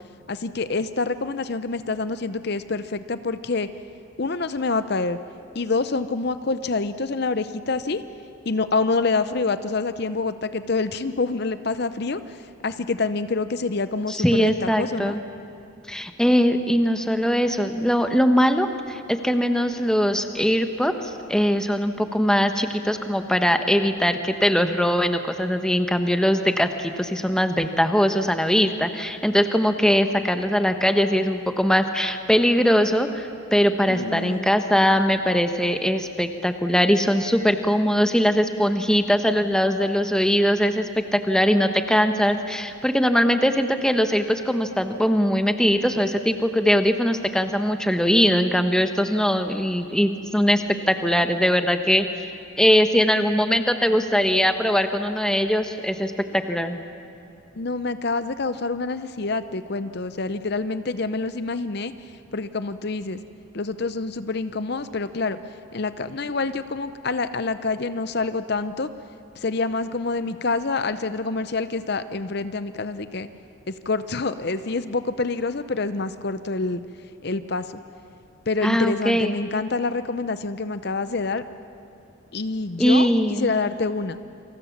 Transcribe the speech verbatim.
Así que esta recomendación que me estás dando siento que es perfecta porque uno, no se me va a caer, y dos, son como acolchaditos en la orejita así, y no, a uno no le da frío. Tú sabes aquí en Bogotá que todo el tiempo uno le pasa frío, así que también creo que sería como Sí, súper ventajoso, exacto. ¿no? Eh, y no solo eso, lo, lo malo es que al menos los AirPods eh, son un poco más chiquitos como para evitar que te los roben o cosas así. En cambio, los de casquitos sí son más ventajosos a la vista. Entonces, como que sacarlos a la calle sí es un poco más peligroso, pero para estar en casa me parece espectacular y son súper cómodos y las esponjitas a los lados de los oídos es espectacular y no te cansas, porque normalmente siento que los AirPods como están como muy metiditos o ese tipo de audífonos te cansa mucho el oído, en cambio estos no y, y son espectaculares, de verdad que eh, si en algún momento te gustaría probar con uno de ellos, es espectacular. No, me acabas de causar una necesidad, te cuento. O sea, literalmente ya me los imaginé, porque como tú dices, los otros son súper incómodos, pero claro, en la ca- no, igual yo como a la, a la calle no salgo tanto, sería más como de mi casa al centro comercial que está enfrente a mi casa, así que es corto, eh, sí es poco peligroso, pero es más corto el, el paso. Pero Ah, ok. interesante, me encanta la recomendación que me acabas de dar y yo quisiera Y darte una.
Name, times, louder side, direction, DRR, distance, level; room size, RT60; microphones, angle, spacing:
voice 1, 0.3-3.7 4.2-5.2 5.5-8.0 8.5-15.2 33.9-34.5 57.6-61.9 62.3-63.2 63.5-65.4 65.7-68.9 69.4-73.3 73.7-76.8 77.2-77.8 78.5-81.4 82.3-83.1 83.4-84.2, left 3 dB, 50° left, 12 dB, 0.7 m, -26 dB
voice 2, 14.1-15.2 15.9-52.1 52.6-56.8 78.6-79.4 82.8-83.5, equal, 5° left, 7 dB, 1.1 m, -21 dB
28.5 x 26.5 x 7.3 m, 2.5 s
head